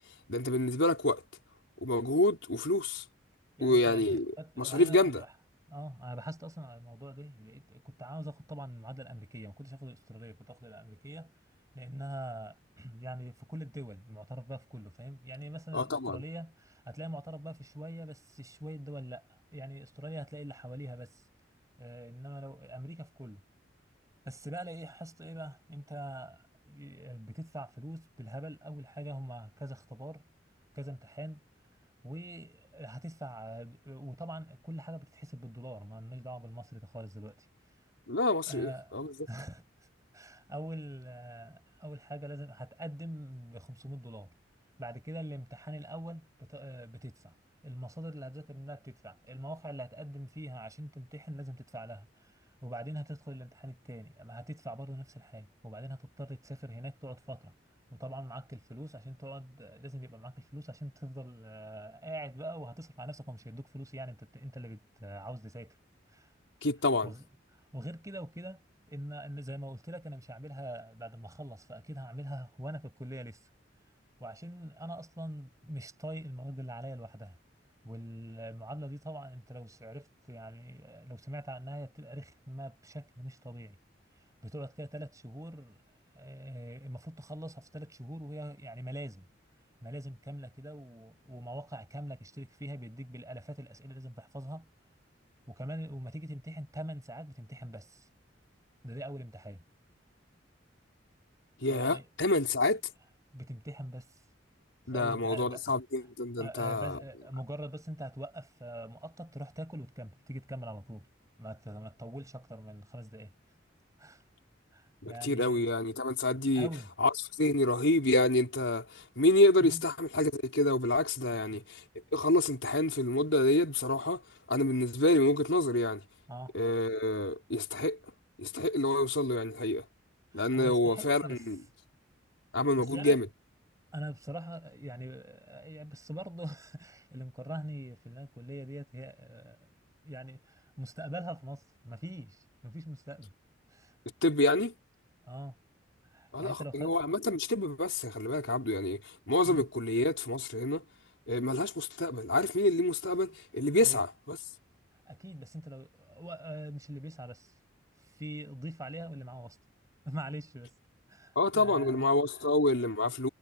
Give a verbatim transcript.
ده انت بالنسبه لك وقت ومجهود وفلوس، يعني انت ويعني خدت، مصاريف انا جامده. بح... اه انا بحثت اصلا على الموضوع ده، لقيت كنت عاوز اخد طبعا المعادله الامريكيه، ما كنتش هاخد الاستراليه، كنت هاخد الامريكيه لانها يعني في كل الدول معترف بها في كله، فاهم؟ يعني مثلا اه طبعا. الاستراليه هتلاقي معترف بها في شويه، بس شويه دول لا. يعني استراليا هتلاقي اللي حواليها بس، آه انما لو امريكا في كله. بس بقى ايه حصت ايه بقى انت؟ بتدفع فلوس بالهبل. اول حاجه هما كذا اختبار، كذا امتحان، وهتدفع. وطبعا كل حاجه بتتحسب بالدولار، ما لناش دعوه بالمصري ده خالص دلوقتي. لا مصر ايه، آه، اه بالظبط. اول آه، اول حاجه لازم هتقدم ب خمسمية دولار. بعد كده الامتحان الاول بت- آه، بتدفع. المصادر اللي هتذاكر منها بتدفع. المواقع اللي هتقدم فيها عشان تمتحن لازم تدفع لها. وبعدين هتدخل الامتحان التاني، اما هتدفع برضه نفس الحاجة. وبعدين هتضطر تسافر هناك تقعد فترة. وطبعا معاك الفلوس عشان تقعد، لازم يبقى معاك الفلوس عشان تفضل آه، قاعد بقى وهتصرف على نفسك، ومش هيدوك فلوس يعني، انت انت اللي بت عاوز تذاكر. اكيد طبعا. وغ- وغير كده وكده، ان ان زي ما قلت لك انا مش هعملها بعد ما اخلص، فاكيد هعملها وانا في الكلية لسه. وعشان انا اصلا مش طايق المواد اللي عليا لوحدها. والمعادلة دي طبعا انت لو عرفت يعني، لو سمعت عنها، هي بتبقى رخمة بشكل مش طبيعي. بتقعد كده تلات شهور. آه، المفروض تخلصها في تلات شهور، وهي يعني ملازم ملازم كاملة كده، و- ومواقع كاملة تشترك فيها، بيديك بالآلافات الأسئلة اللي لازم تحفظها. وكمان وما تيجي تمتحن تمن ساعات بتمتحن بس. ده دي أول امتحان. ياه، آه، تمن ساعات؟ بتمتحن بس في ده أول امتحان. الموضوع ده ب- صعب جدا، ده انت. آه، بس آه، مجرد بس أنت هتوقف آه، مؤقت، تروح تاكل وتكمل، تيجي تكمل على طول. ما ت- ما تطولش أكتر من خمس دقايق. ده كتير يعني قوي يعني، تمن ساعات دي أوي. عصف ذهني رهيب يعني. انت مين يقدر مم. يستحمل حاجة زي كده؟ وبالعكس ده يعني خلص امتحان في المدة ديت بصراحة، انا بالنسبة لي من وجهة نظري يعني اه آه، يستحق، يستحق اللي هو يوصل له يعني الحقيقة، لان هو هو يستحق فعلا بس. عمل بس مجهود انا جامد. انا بصراحه يعني يعني بس برضه اللي مكرهني في إن الكليه ديت هي آه، يعني مستقبلها في مصر مفيش مفيش مستقبل. الطب يعني. اه اه يعني لا انت خ- لو خدت. هو عامة مش طب بس، خلي بالك يا عبدو يعني معظم مم. الكليات في مصر هنا آه، ملهاش مستقبل. عارف مين اللي ليه مستقبل؟ اللي ايه بيسعى بس. اكيد. بس انت لو و- آه، مش اللي بيسعى بس، في ضيف عليها واللي معاه واسطه معلش بس. اه طبعا، واللي آه معاه واسطة واللي معاه فلوس.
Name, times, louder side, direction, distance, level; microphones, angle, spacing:
voice 1, 0.3-1.2 1.8-3.0 3.6-5.2 15.7-16.2 38.1-39.1 66.6-67.1 101.6-102.8 104.9-107.0 115.0-116.7 117.0-117.1 117.4-121.8 122.1-124.2 124.5-126.0 126.5-128.0 128.4-129.8 130.3-131.6 132.5-133.3 144.2-144.7 146.3-149.0 149.3-150.8 151.3-154.4 161.4-163.3, left 2 dB, 85° left, 4.6 m, -28 dB
voice 2, 3.6-5.3 5.7-11.3 11.7-19.2 19.5-21.2 21.8-23.4 24.2-30.2 30.7-31.4 32.0-37.5 38.5-39.0 39.3-39.6 40.1-44.3 44.8-47.3 47.6-52.0 52.6-57.5 57.9-65.8 66.1-66.3 67.0-67.2 67.7-68.6 68.9-73.4 74.2-77.3 77.8-83.7 84.4-85.8 86.1-89.3 89.8-94.7 95.5-98.0 98.8-99.6 101.7-102.1 103.3-104.1 104.9-105.6 106.4-111.1 111.4-113.3 114.0-114.2 114.7-115.6 116.5-116.9 119.6-119.8 121.2-121.6 126.3-126.5 130.3-131.4 132.8-133.2 133.9-139.6 140.0-143.3 143.7-143.9 145.3-145.6 146.1-146.9 149.4-149.6 153.8-154.0 155.1-157.5 158.1-159.6 160.0-160.7 161.1-162.1, right 1 dB, 20° right, 6.6 m, -43 dB
head